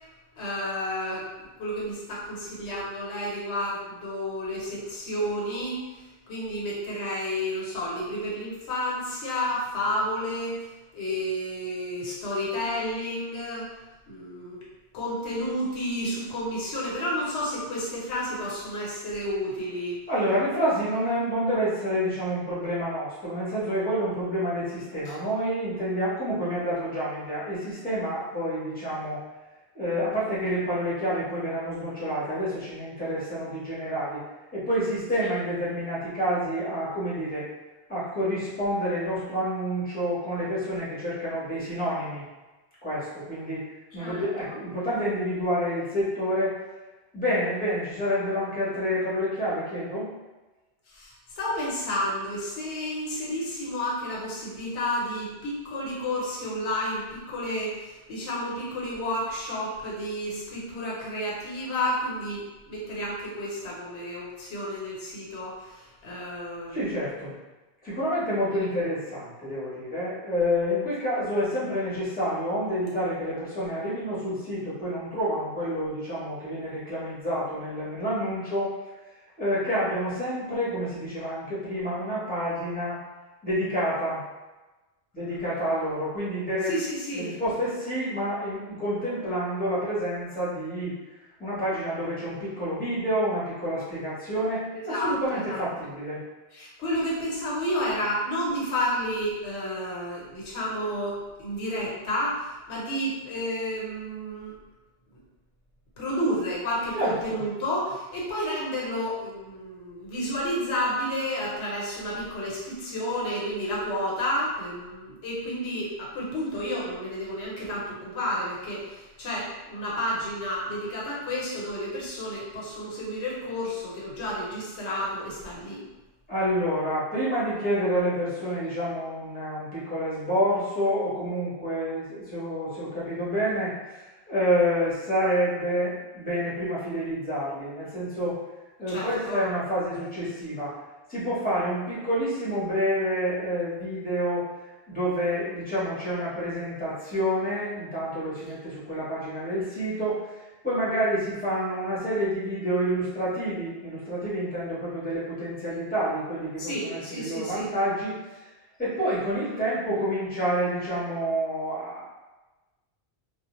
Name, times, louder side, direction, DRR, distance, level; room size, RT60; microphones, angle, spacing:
voice 1, 0.4-1.2 1.6-10.7 10.9-13.7 14.1-14.6 14.9-20.0 25.1-25.2 44.0-44.2 50.9-66.8 86.6-87.3 94.9-95.7 96.5-104.5 106.0-125.8 138.9-139.4 156.6-157.7, equal, 85° left, -4 dB, 1.0 m, -31 dB
voice 2, 20.1-29.2 29.7-34.2 34.5-37.4 37.9-42.2 42.8-43.7 43.9-46.6 47.1-50.1 66.7-67.4 67.8-78.7 79.4-83.0 83.4-84.2 85.1-86.8 87.1-90.9 91.4-96.2 107.0-107.4 126.3-138.4 138.8-140.7 141.1-144.5 144.9-150.3 150.6-158.4 158.8-162.0, equal, 10° left, -10 dB, 0.8 m, -28 dB
2.1 x 2.0 x 2.9 m, 1.1 s
omnidirectional pair, 1.1 m